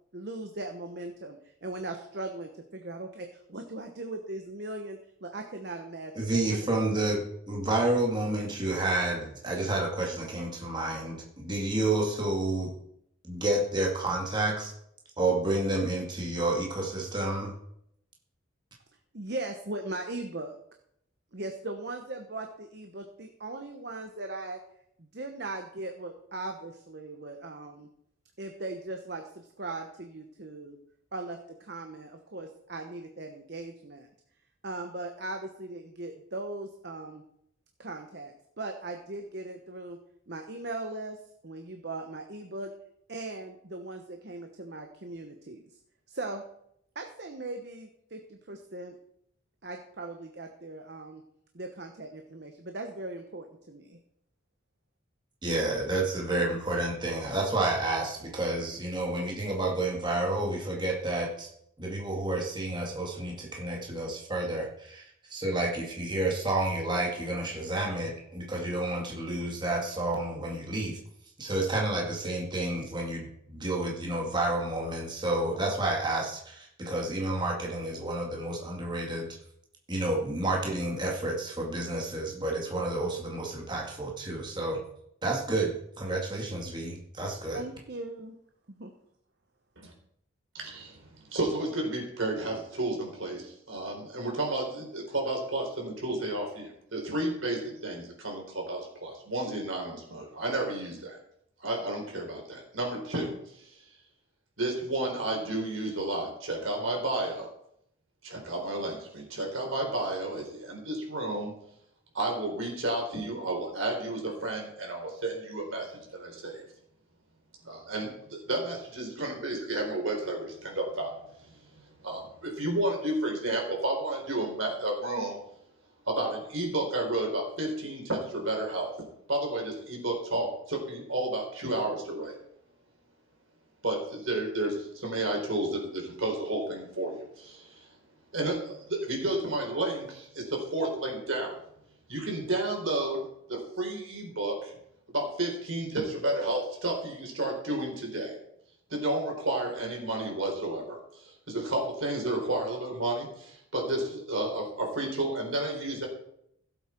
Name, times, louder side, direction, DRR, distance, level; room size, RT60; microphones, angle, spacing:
voice 1, 0.1-7.1 19.1-20.5 21.3-24.6 25.0-27.9 28.4-30.8 31.1-34.1 34.6-37.2 37.8-40.0 40.3-41.2 41.4-42.7 43.1-45.6 46.1-46.4 46.9-49.0 49.6-51.2 51.5-54.0 87.5-88.3 88.7-88.9, right 2 dB, 55° right, 4 dB, 1.0 m, -39 dB
voice 2, 6.2-12.7 13.2-14.7 15.2-17.5 55.4-61.5 61.8-71.0 71.4-79.3 79.9-84.8 85.2-87.6, right 2 dB, 20° right, -1 dB, 2.1 m, -30 dB
voice 3, 90.5-91.0 91.3-101.2 101.6-103.7 104.6-107.5 108.2-111.5 112.1-116.6 117.6-121.2 121.4-125.4 126.1-128.9 129.3-132.4 133.8-137.9 138.3-141.5 142.1-144.7 145.1-148.4 148.9-156.1, right 2 dB, 80° right, 0 dB, 4.1 m, -32 dB
16.0 x 8.1 x 4.5 m, 0.73 s
head